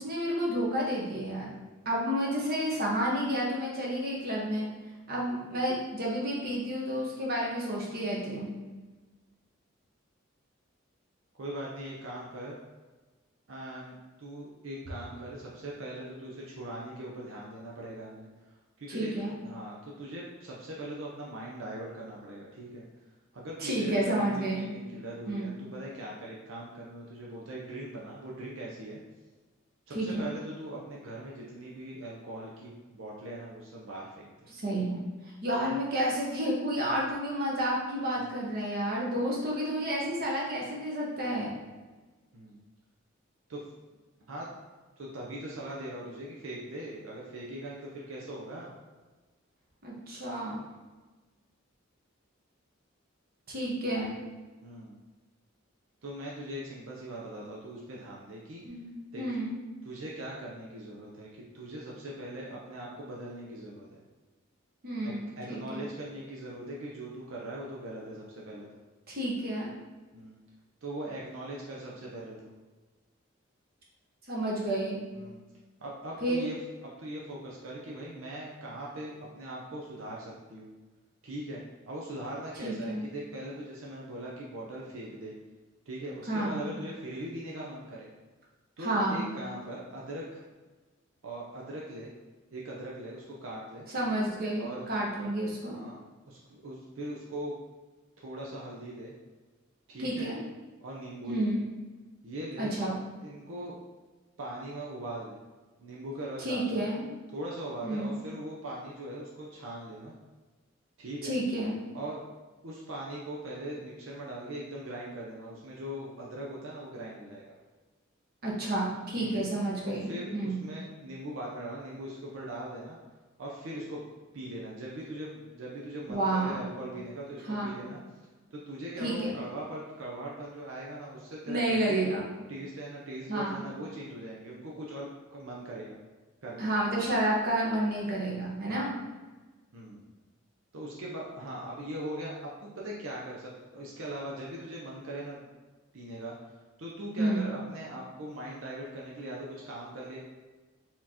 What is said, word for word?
उसने मेरे को धोखा दे दिया यार। अब मुझे से सहा नहीं गया तो मैं चली गई क्लब में। अब मैं जब भी पीती हूँ तो उसके बारे में सोचती रहती हूँ। कोई बात नहीं, एक काम कर। अम, तू एक काम कर, सबसे पहले तो तू इसे छुड़ाने के ऊपर ध्यान देना पड़ेगा। क्योंकि ठीक देख, है। हाँ, तो तुझे सबसे पहले तो अपना माइंड डाइवर्ट करना पड़ेगा, ठीक है। अगर ठीक तुझे है, समझ पानी गई। पीने की लत हुई है, हम्म। तू पता है क्या कर, एक काम कर, मैं तुझे बोलता एक ड्रिंक बना। वो ड्रिंक ऐसी है, सबसे ठीक है। पहले तो तू अपने घर में जितनी भी अल्कोहल की बोतलें हैं ना, वो सब बाहर फेंक दे। सही है। यार मैं कैसे फेंकू यार, तू भी मजाक की बात कर रहा है यार, दोस्त होगी तो मुझे ऐसी सलाह कैसे दे सकता है। हम्म। तो फ- हाँ, तो तभी तो सलाह दे रहा हूँ तुझे कि फेंक दे। अगर फेंकेगा नहीं तो फिर कैसे होगा। अच्छा। ठीक है। हम्म। तो मैं तुझे एक सिंपल सी बात बताता हूँ, तू उस पर ध्यान दे कि देख, हम्म। तुझे क्या करने की जरूरत है कि तुझे सबसे पहले अपने आप को बदलने की जरूरत है। हम्म। ठीक है। एक्नॉलेज करने की जरूरत है कि जो तू कर रहा है वो तो गलत है, सबसे पहले तो। ठीक है। हम्म। तो वो एक्नॉलेज कर सबसे पहले तो। समझ गई। हम्म। अब अब तू फिर। ये अब तू ये फोकस कर कि भाई मैं कहाँ पे अपने आप को सुधार सकती हूँ, ठीक है। अब वो सुधारना कैसा ठीक है है। कि देख, पहले तो जैसे मैंने बोला कि बॉटल फेंक दे, ठीक है। उसके बाद हाँ। अगर तुझे फिर भी पीने का मन करे तो हाँ। एक काम कर, अदरक, और अदरक ले, एक अदरक ले, उसको काट ले। समझ गई, और काट लूंगी उसको। हाँ, उस, उस फिर उसको थोड़ा सा हल्दी ले, ठीक ठीक है। है। और नींबू ले, हम्म। ये ले। अच्छा। इनको पानी में उबाल ले, नींबू का रस डाल ठीक दे, है। थोड़ा सा उबाल ले, और हम्म। फिर वो पानी जो है उसको छान लेना, ठीक है। ठीक है। और उस पानी को पहले मिक्सर में डाल के एकदम ग्राइंड कर देना, उसमें जो अदरक होता है ना वो ग्राइंड हो जाएगा, अच्छा। ठीक ठीक है, है। समझ और गई। फिर हम्म। उसमें नींबू बाद में डालना, नींबू इसके ऊपर डाल देना, और फिर इसको पी लेना। जब भी तुझे जब भी तुझे मन करे वाह। अल्कोहल पीने का तो इसको हाँ। पी लेना। तो तुझे क्या होगा, ठीक वो है। कड़वा पर कड़वाहटपन जो आएगा ना, उससे तेरा नहीं टेस्ट लगेगा। टेस्ट है ना, टेस्ट बड्स है हाँ। ना, वो चेंज हो जाएंगे, उनको कुछ और क- मन करेगा करने हाँ, का। मतलब शराब का मन नहीं करेगा, है ना। हाँ। हम्म। तो उसके बाद, हाँ, अब ये हो गया। अब तू पता है क्या कर, सब इसके अलावा जब भी तुझे मन करे ना पीने का, तो तू क्या कर, हम्म। अपने आप को माइंड डाइवर्ट करने के लिए या तो कुछ काम कर ले,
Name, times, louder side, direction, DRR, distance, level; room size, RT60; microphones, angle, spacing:
voice 1, 0.0-1.5 1.8-4.7 5.1-8.5 18.9-19.3 23.6-24.7 25.3-25.5 29.9-30.2 34.5-35.0 35.4-41.5 49.8-50.6 53.5-54.1 58.6-58.9 59.2-59.6 64.8-65.9 69.1-69.7 74.3-75.0 76.2-76.4 82.6-83.0 86.3-86.6 88.8-89.2 93.9-95.8 100.0-100.4 101.3-101.6 102.6-103.0 106.4-107.1 107.8-108.2 111.2-111.8 118.4-120.6 126.1-126.6 127.5-127.7 129.0-129.4 131.5-132.2 133.3-133.6 136.6-138.9 147.2-147.5, right 1 dB, 50° right, -4 dB, 1.2 m, -30 dB
voice 2, 11.4-12.6 13.5-18.3 18.8-19.1 19.4-22.8 23.3-29.0 29.9-34.3 38.2-38.4 42.3-42.6 43.5-43.6 44.3-44.5 45.0-48.7 54.6-55.0 56.0-58.8 59.1-59.4 59.8-64.0 65.0-68.8 70.1-70.4 70.8-72.5 75.1-75.4 75.8-76.6 76.8-80.7 81.2-81.6 81.9-85.3 85.9-88.1 88.8-90.4 91.2-92.1 92.5-93.9 94.6-94.8 95.6-96.0 96.3-97.6 98.2-99.1 99.9-100.3 100.8-101.5 102.2-103.8 104.4-105.4 105.8-106.9 107.3-110.1 111.0-111.3 111.9-112.2 112.6-117.5 119.2-119.4 119.8-123.0 123.4-124.0 124.3-128.0 128.5-132.1 132.5-136.0 136.4-136.8 138.7-138.9 139.7-140.1 140.7-145.5 145.9-146.5 146.8-150.2, right 1 dB, 80° right, -4 dB, 0.6 m, -40 dB
4.3 x 3.7 x 2.9 m, 1.3 s
head